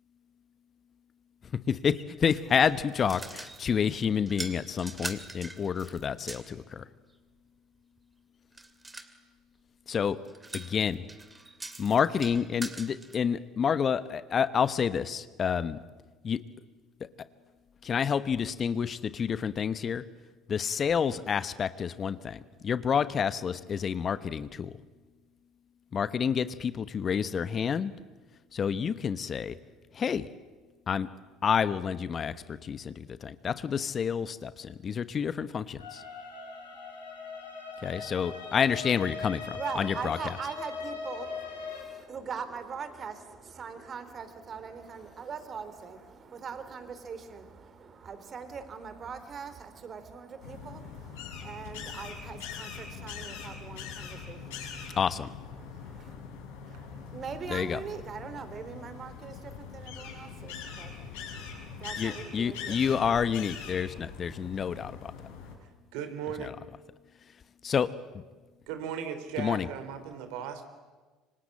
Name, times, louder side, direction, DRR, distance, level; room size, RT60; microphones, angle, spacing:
voice 1, 1.5-6.8 9.9-10.2 10.5-11.0 11.8-15.8 16.2-16.4 17.8-20.0 20.5-24.8 25.9-27.9 28.5-29.6 29.9-30.3 30.9-31.1 31.4-36.0 37.8-40.2 55.0-55.3 57.5-57.8 62.0-65.1 66.4-66.5 67.6-67.9 69.4-69.7, left 7 dB, 40° left, 14 dB, 1.1 m, -29 dB
sound 1, 2.5-3.8 4.3-6.6 8.5-9.1 10.3-13.2, right 2 dB, 15° right, 2.7 m, -42 dB
sound 2, 35.8-41.8, left 5 dB, 85° left, 5.3 m, -40 dB
voice 2, 38.0-38.6 39.2-55.0 55.6-56.2 56.6-60.9 61.8-62.8, right 6 dB, 40° right, 11 dB, 3.7 m, -42 dB
sound 3, 50.4-65.5, left 6 dB, 70° left, 7.2 m, -43 dB
voice 3, 65.9-66.5 68.7-70.6, right 8 dB, 65° right, 9 dB, 3.3 m, -37 dB
27.0 x 25.5 x 8.7 m, 1.3 s
figure-of-eight pair, 60°, 0 cm